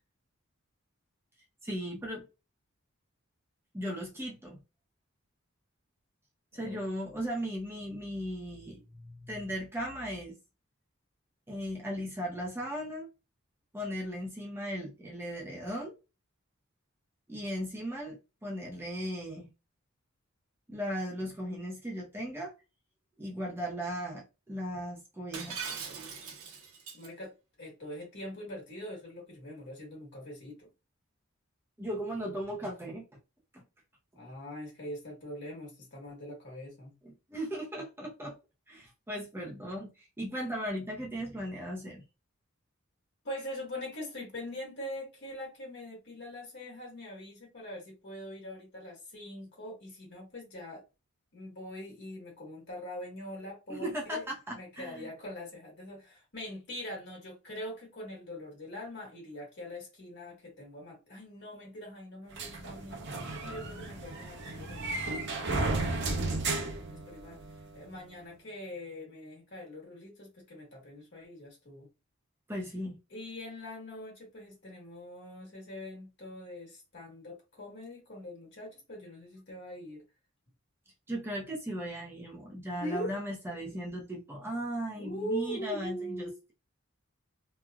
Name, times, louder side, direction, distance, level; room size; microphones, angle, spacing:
voice 1, 1.6-2.2 3.7-4.6 6.5-8.8 9.3-10.4 11.5-13.1 13.7-15.9 17.3-19.5 20.7-22.5 23.2-25.6 31.8-33.0 33.5-33.6 37.0-38.3 38.7-42.0 53.7-55.1 72.5-73.0 81.1-86.5, equal, 10° right, 0.6 m, -37 dB
Shatter, 25.3-27.1, right 6 dB, 85° right, 0.9 m, -40 dB
voice 2, 26.9-27.3 27.6-30.7 34.1-36.9 43.2-50.8 51.3-54.2 54.5-63.0 63.4-66.2 66.9-67.4 67.7-71.9 73.1-80.0 82.8-83.1 84.9-86.3, equal, 55° left, 1.5 m, -43 dB
sound 1, 62.3-67.6, right 2 dB, 55° right, 0.6 m, -34 dB
3.1 x 2.2 x 2.3 m
head